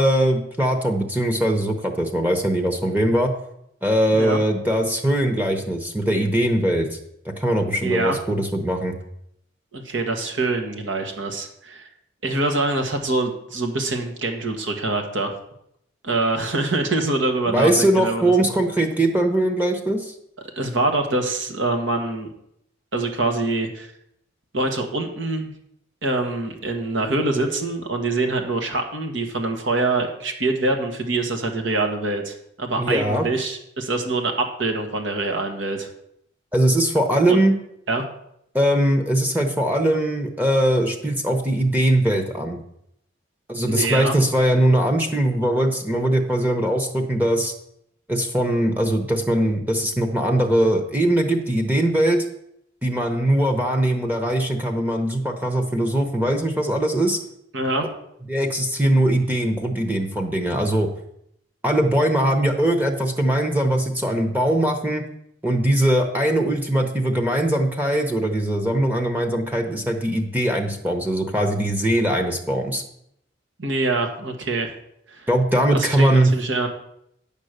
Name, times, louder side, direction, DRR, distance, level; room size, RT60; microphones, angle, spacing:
voice 1, 0.0-3.3 3.8-6.9 7.2-8.9 17.5-20.1 32.8-33.3 36.5-37.5 38.5-42.6 43.5-47.5 48.1-52.2 52.8-57.2 58.3-60.9 61.6-65.0 65.4-72.8 75.3-76.3, right 1 dB, 10° right, 4 dB, 0.9 m, -21 dB
voice 2, 7.8-8.2 9.7-11.9 12.2-15.3 16.0-18.5 20.6-22.3 22.9-23.9 24.5-25.5 26.0-35.9 37.3-37.4 37.9-38.0 43.7-44.2 57.5-57.9 73.6-74.7 75.1-75.3 75.7-76.7, right 2 dB, 75° right, 4 dB, 1.6 m, -24 dB
9.4 x 5.3 x 6.6 m, 0.75 s
head